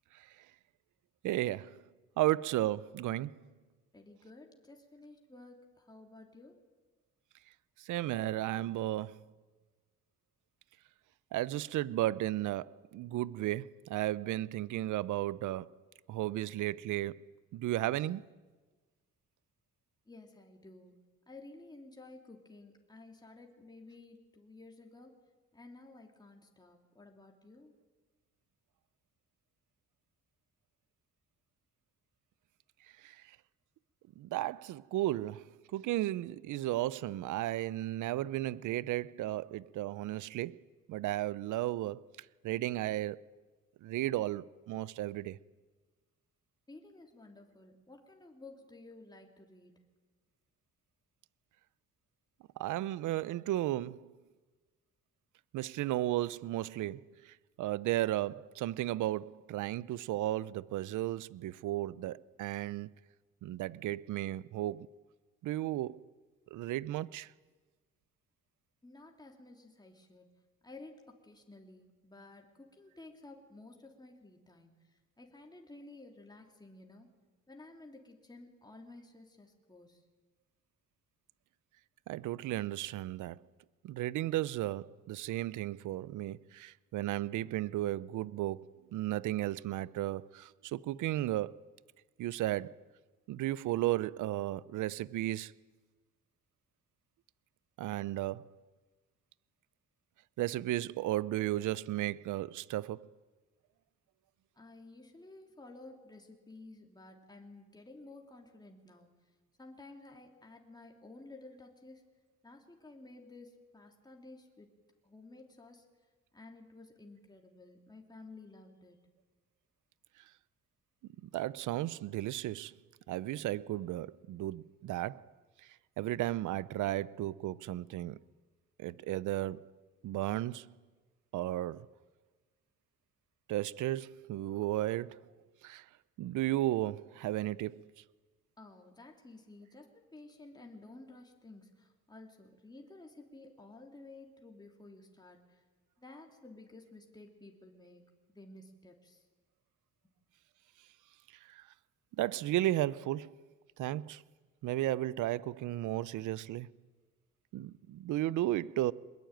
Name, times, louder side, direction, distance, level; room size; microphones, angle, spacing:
voice 1, 1.2-1.8 2.2-3.3 7.8-9.2 11.3-15.7 16.1-17.2 17.5-18.2 33.0-33.2 34.2-40.6 40.9-42.0 42.4-43.2 43.8-45.4 52.6-54.1 55.5-62.9 63.4-64.9 65.4-66.0 66.5-67.3 82.1-83.4 83.8-91.6 92.2-92.7 93.3-95.5 97.8-98.5 100.4-103.1 121.2-122.7 123.1-125.3 126.0-128.2 128.8-129.7 130.0-130.7 131.3-131.9 133.5-135.2 135.6-135.8 136.2-137.8 151.5-151.6 152.2-153.4 153.8-154.2 154.6-156.7 157.5-158.9, right 15 dB, 80° right, 0.7 m, -34 dB
voice 2, 3.9-6.6 20.1-21.0 21.3-25.2 25.5-27.7 46.7-49.7 68.8-70.3 70.6-77.1 77.5-80.0 104.6-109.1 109.6-112.1 112.4-114.7 115.0-115.8 116.3-119.0 138.6-145.6 146.0-149.2, left 2 dB, 15° left, 3.3 m, -53 dB
23.5 x 21.0 x 9.2 m
cardioid pair, 90°, 30 cm